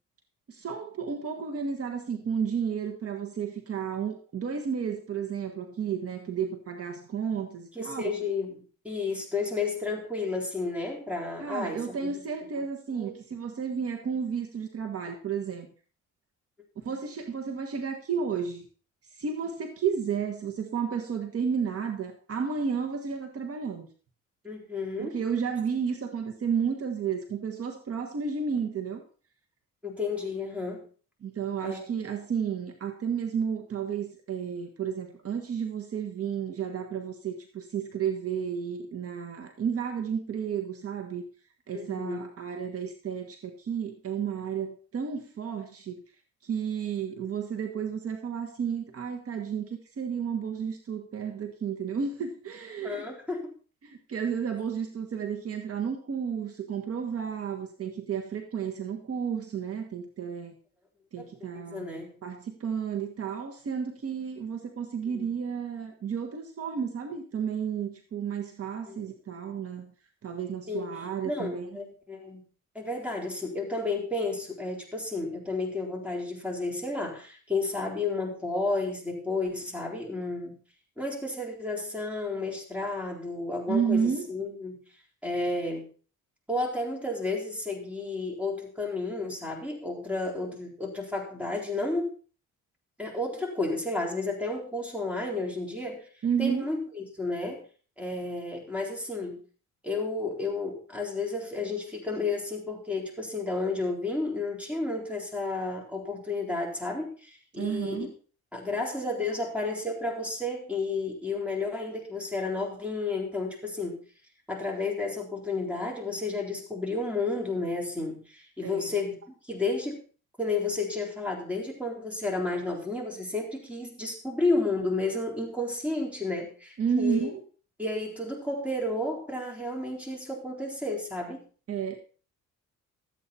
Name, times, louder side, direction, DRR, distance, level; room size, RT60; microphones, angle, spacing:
voice 1, 0.5-8.2 11.4-15.7 16.7-18.6 19.1-23.9 25.0-29.0 31.2-41.2 41.7-46.0 46.4-53.0 53.8-60.5 61.1-69.9 70.2-71.7 83.7-84.3 96.2-96.7 107.5-108.1 118.6-118.9 126.8-127.4 131.7-132.0, right 7 dB, 50° right, 5 dB, 1.5 m, -32 dB
voice 2, 7.7-8.6 8.8-12.1 13.0-13.1 24.4-25.2 29.8-30.8 31.6-31.8 41.7-42.3 52.8-53.5 61.2-62.2 65.1-65.3 68.9-69.0 70.7-72.4 72.7-80.6 81.0-84.8 85.2-85.9 86.5-92.1 93.0-96.1 96.4-97.6 98.0-99.4 99.8-108.1 108.5-114.0 114.5-119.2 119.4-120.0 120.4-127.3 127.8-131.4, left 3 dB, 5° right, 0 dB, 4.0 m, -32 dB
13.0 x 8.4 x 4.2 m, 0.39 s
cardioid pair, 90°, 30 cm